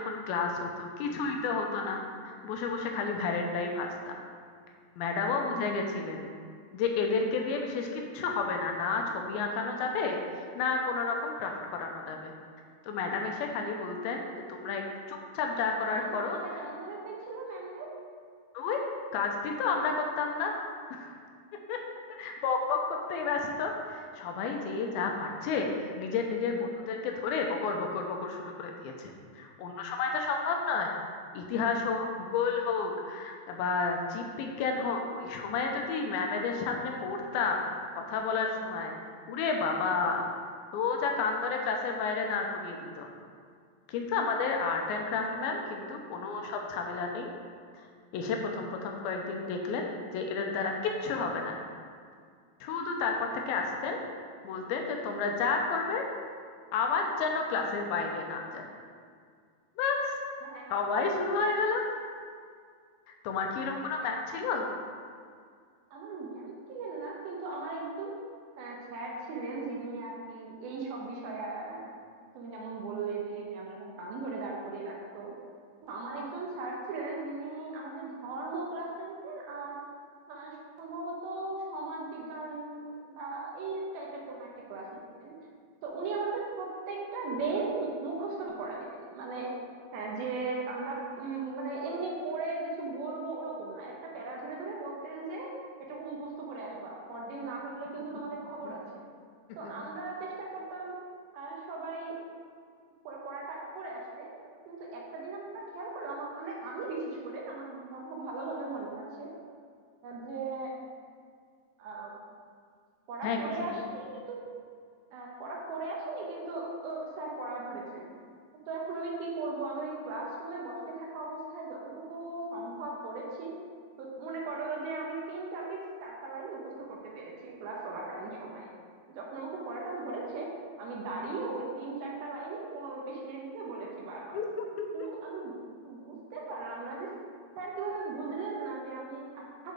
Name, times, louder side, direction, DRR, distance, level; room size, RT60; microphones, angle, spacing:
voice 1, 0.0-4.2 5.0-6.3 6.7-10.2 10.6-12.3 12.9-16.4 18.5-18.8 19.1-20.6 20.9-21.1 21.7-21.8 22.2-30.9 31.3-38.9 39.3-40.2 40.7-43.1 43.9-47.3 47.7-47.8 48.1-51.6 52.6-54.0 54.4-56.1 56.7-58.7 59.8-60.1 60.7-61.8 63.1-64.7 99.6-99.7 113.2-113.8 134.3-135.1, left 4 dB, 90° left, 2 dB, 2.6 m, -31 dB
voice 2, 15.9-17.9 60.4-60.7 61.4-61.6 64.0-64.1 65.9-68.1 68.6-72.0 72.3-75.3 75.8-79.8 80.3-85.3 85.8-89.5 89.9-95.5 95.9-98.8 99.6-101.0 101.3-102.1 103.0-104.3 104.7-109.3 110.0-110.7 111.8-112.2 113.1-114.4 115.1-118.1 118.7-123.6 124.0-128.7 129.1-130.5 130.8-134.4 134.9-135.5 135.8-137.1 137.6-139.5, right 3 dB, 80° right, -3 dB, 2.8 m, -38 dB
8.7 x 3.9 x 4.8 m, 2.1 s
omnidirectional pair, 4.2 m